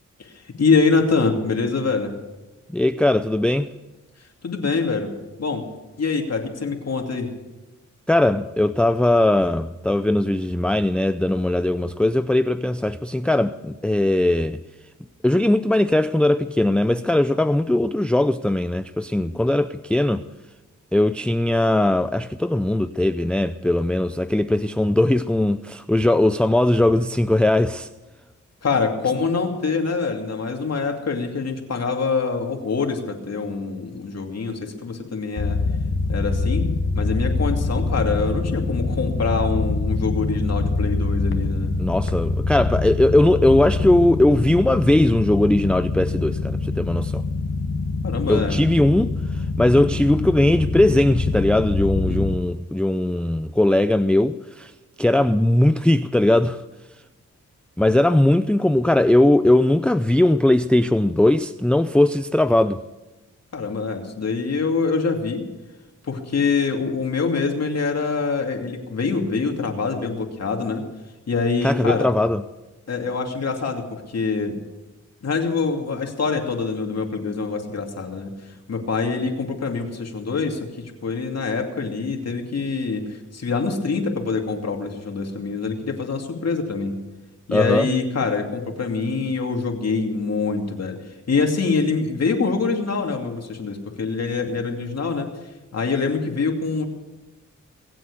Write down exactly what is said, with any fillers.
E aí, Natan, beleza, velho? E aí, cara, tudo bem? Tudo bem, velho. Bom, e aí, cara, o que que você me conta aí? Cara, eu tava, tava vendo os vídeos de Mine, né, dando uma olhada em algumas coisas, e eu parei pra pensar, tipo assim, cara, é... eu joguei muito Minecraft quando eu era pequeno, né, mas, cara, eu jogava muito outros jogos também, né, tipo assim, quando eu era pequeno, eu tinha, acho que todo mundo teve, né, pelo menos, aquele PlayStation dois com os, jo- os famosos jogos de cinco reais. Cara, como não ter, né, velho? Ainda mais numa época ali que a gente pagava horrores pra ter um, um joguinho. Não sei se pra você também é, era assim, mas a minha condição, cara, eu não tinha como comprar um, um jogo original de Play dois ali, né? Nossa, cara, eu, eu, não- eu acho que eu, eu vi uma vez um jogo original de P S dois, cara, pra você ter uma noção. Caramba, Eu tive é. um, mas eu tive um porque eu ganhei de presente, tá ligado? De um, de um, de um colega meu que era muito rico, tá ligado? Mas era muito incomum. Cara, eu, eu nunca vi um PlayStation dois que não fosse destravado. Caramba, é, isso daí eu, eu já vi, porque o, o meu mesmo, ele era, ele veio, veio travado, veio bloqueado, né? E aí, Caraca, veio cara, travado. é, eu acho engraçado, porque na verdade, eu- a história toda do meu, do meu Play dois é um negócio engraçado, né? O meu pai, ele comprou pra mim o PlayStation dois, só que, tipo, ele na época ali teve que se virar nos trinta pra poder comprar o PlayStation dois pra mim, mas ele queria fazer uma surpresa pra mim. E Aham. aí, cara, ele comprou pra mim e eu joguei muito, velho. E assim, ele veio com o jogo original, né? O meu PlayStation dois, porque ele, ele era original, né? Aí eu lembro que veio com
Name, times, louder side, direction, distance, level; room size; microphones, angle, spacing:
voice 1, 0.2-2.2 4.4-5.1 5.4-5.6 6.0-7.3 28.6-35.6 36.1-36.7 36.9-41.7 48.0-48.7 52.0-52.2 63.5-65.5 66.0-70.8 71.3-72.1 72.9-74.6 75.2-87.0 87.5-91.0 91.3-95.3 95.7-96.9, left 4 dB, 55° left, 2.7 m, -25 dB
voice 2, 2.7-3.7 8.1-14.6 15.2-20.2 20.9-27.9 41.8-47.2 48.3-54.7 55.0-56.6 57.8-62.8 71.6-72.4 87.5-87.9, left 1 dB, 5° left, 0.5 m, -19 dB
sound 1, 35.4-52.3, left 3 dB, 40° left, 1.7 m, -24 dB
21.5 x 7.8 x 8.4 m
cardioid pair, 65°, 30 cm